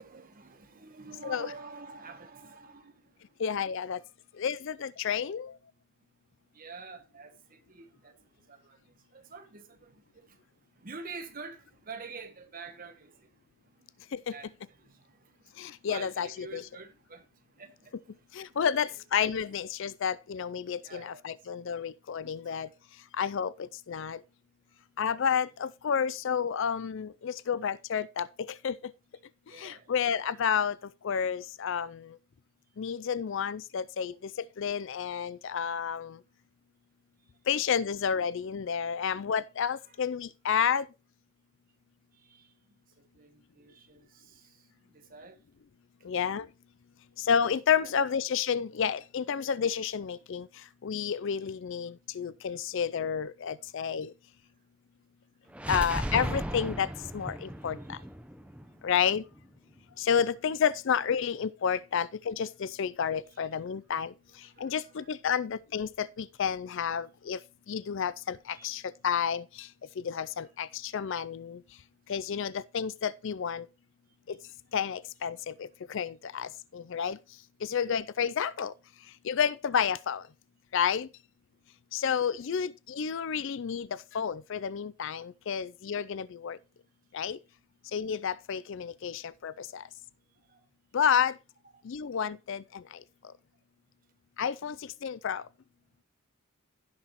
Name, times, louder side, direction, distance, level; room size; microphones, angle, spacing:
voice 1, 0.0-3.3 6.5-10.4 10.7-13.3 13.7-18.6 20.8-21.2 22.6-22.7 29.5-29.9 39.8-40.0 42.2-42.5 43.0-44.7 44.9-45.4 57.8-58.1 63.3-63.5 64.4-65.5 68.5-68.7 74.3-74.4 82.3-82.4 90.5-90.6 91.7-91.8, right 4 dB, 40° right, 1.2 m, -48 dB
voice 2, 3.4-4.0 4.4-5.6 14.1-14.3 15.6-16.3 16.5-16.6 18.3-22.7 23.1-24.2 25.0-28.9 29.5-30.8 31.0-32.2 32.8-36.2 37.5-40.9 46.0-46.5 47.2-54.1 55.7-58.0 58.8-59.2 60.0-67.4 67.7-69.7 70.0-71.6 72.1-73.7 74.3-74.4 74.7-77.2 77.6-78.7 79.2-80.3 80.7-81.1 81.9-86.6 87.1-87.4 87.9-89.8 90.9-91.4 91.8-93.0 94.4-95.5, left 7 dB, 55° left, 0.4 m, -30 dB
Slow Motion Gun Shot, 55.5-59.4, equal, 5° right, 0.7 m, -36 dB
16.0 x 6.0 x 3.0 m
head